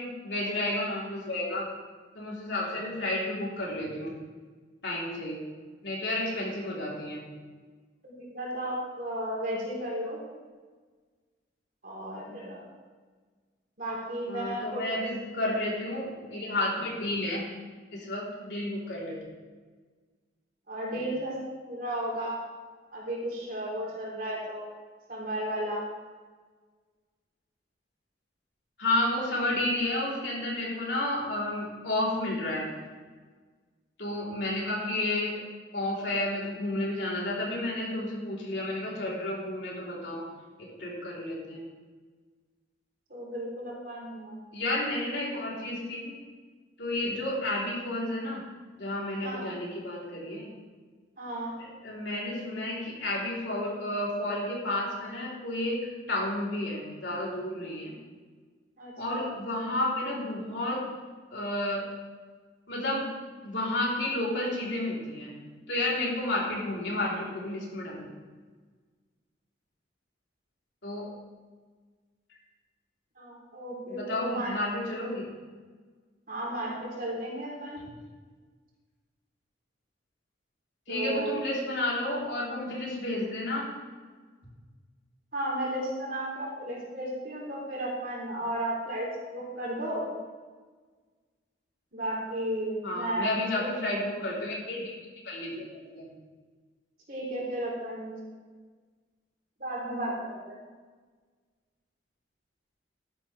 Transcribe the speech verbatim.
Veg रहेगा, non veg रहेगा, तो मैं उस हिसाब से भी फ्लाइट भी बुक कर लेती हूँ टाइम से ही, नहीं तो यार एक्सपेंसिव हो जाती हैं। तो पिज्जा तो आप वेज ही कर लो। और अ, बाकी हाँ, मैं तो मैं अभी होटल्स। कर लेती हूँ, मेरे हाथ में डील है, इस वक्त डील बुक कर लेती हूँ। डील सस्ता मिल रहा होगा, अभी कुछ अ, वो चल रहा है तो, समर वाला। हाँ, वो समर डील ही है, उसके अंदर मेरे को ना ऑफ मिल रहा है, तो मैंने कहा कि ये ऑफ है, मेरे को घूमने भी जाना था, तभी मैंने तुमसे पूछ लिया, मैंने कहा चल रहे हो घूमने तो बताओ, एक ट्रिप कर लेते हैं। तो बिल्कुल अपन यार मेरी ना एक और चीज थी, तो ये जो एबी फॉल्स है ना, जहाँ मैंने अभी हाँ जाने की बात करी है, हाँ मैंने सुना है कि एबी फॉल फॉल के पास में ना कोई एक टाउन भी है, ज्यादा दूर नहीं है, अच्छा। और वहां पे ना बहुत आ, मतलब वहां की लोकल चीजें मिलती हैं, तो यार मेरे को मार्केट घूमनी है, मार्केट को भी लिस्ट में डालो। तो हाँ ओके, तो बताओ, मार्क मार्केट चलोगी? हाँ मार्केट चल देंगे अपन। ठीक है, तो तुम तो लिस्ट बना लो और वो मुझे लिस्ट भेज देना। हाँ, मैं लिस्ट बना के आपको लिस्ट भेजती हूँ, तो फिर अपन, और आप फ्लाइट्स बुक कर दो, बाकी हाँ, मैं मैं अभी जाके फ्लाइट बुक करती हूँ यार, मेरी टिकट निकलनी थी फट से। ठीक है, फिर अपन बाद में बात करते हैं।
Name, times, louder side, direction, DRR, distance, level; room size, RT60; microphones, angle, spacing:
voice 1, 0.0-1.7 2.2-4.1 4.8-5.4 5.8-7.2 14.3-17.4 17.9-19.2 20.9-21.0 28.8-32.7 34.0-35.4 35.7-40.2 40.6-41.6 44.5-46.1 46.8-48.4 48.8-50.5 51.6-57.9 59.0-60.8 61.3-61.9 62.7-63.0 63.4-65.3 65.7-68.1 70.8-71.1 74.0-75.3 80.9-83.6 92.8-95.0 95.3-96.1, left 1 dB, 75° left, -4 dB, 3.8 m, -31 dB
voice 2, 8.0-10.2 11.8-12.6 13.8-15.1 20.7-22.4 22.9-24.7 25.1-25.8 43.1-44.4 49.2-49.5 51.2-51.6 58.8-59.3 73.2-74.6 76.3-77.8 80.9-81.4 85.3-89.1 89.3-90.0 91.9-93.7 97.1-98.2 99.6-100.6, right 1 dB, 50° right, -4 dB, 3.7 m, -34 dB
12.5 x 11.0 x 3.5 m, 1.4 s
head